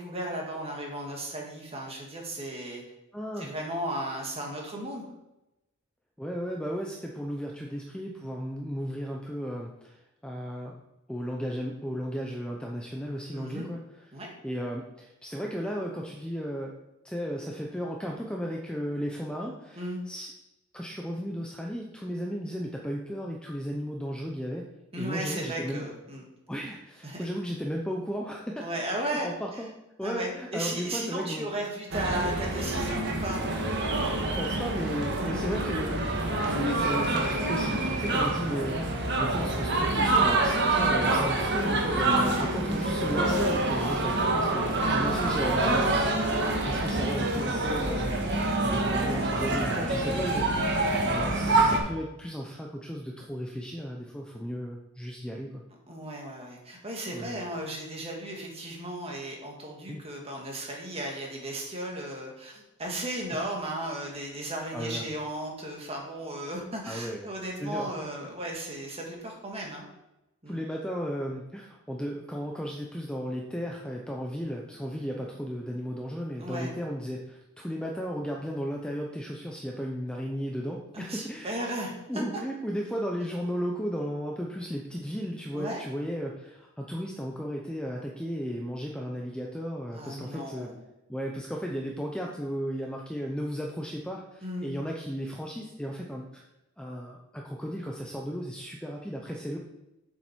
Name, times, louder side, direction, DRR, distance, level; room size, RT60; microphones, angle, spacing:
voice 1, 0.0-2.8 3.4-5.0 13.3-13.7 14.1-14.3 19.8-20.0 24.9-26.2 27.0-27.3 28.6-29.3 30.0-33.4 35.2-35.4 42.1-42.8 44.6-45.0 50.7-51.1 55.9-69.9 70.4-70.6 76.4-76.7 80.9-82.0 85.5-85.8 89.9-90.8 94.4-94.7, right 1 dB, 25° right, -1 dB, 1.9 m, -35 dB
voice 2, 3.1-3.5 6.2-10.8 11.1-16.8 17.0-20.3 20.7-25.8 26.5-28.6 28.9-29.7 30.0-31.5 34.4-46.3 46.6-50.5 51.1-55.6 57.1-57.4 59.9-60.0 63.3-63.4 64.7-65.0 66.8-67.3 67.6-67.9 70.5-81.6 82.1-90.7 91.1-96.4 96.8-99.6, equal, 5° left, -1 dB, 0.7 m, -35 dB
sound 1, 31.9-51.8, right 2 dB, 50° right, 1.6 m, -26 dB
7.5 x 7.2 x 4.5 m, 0.92 s
head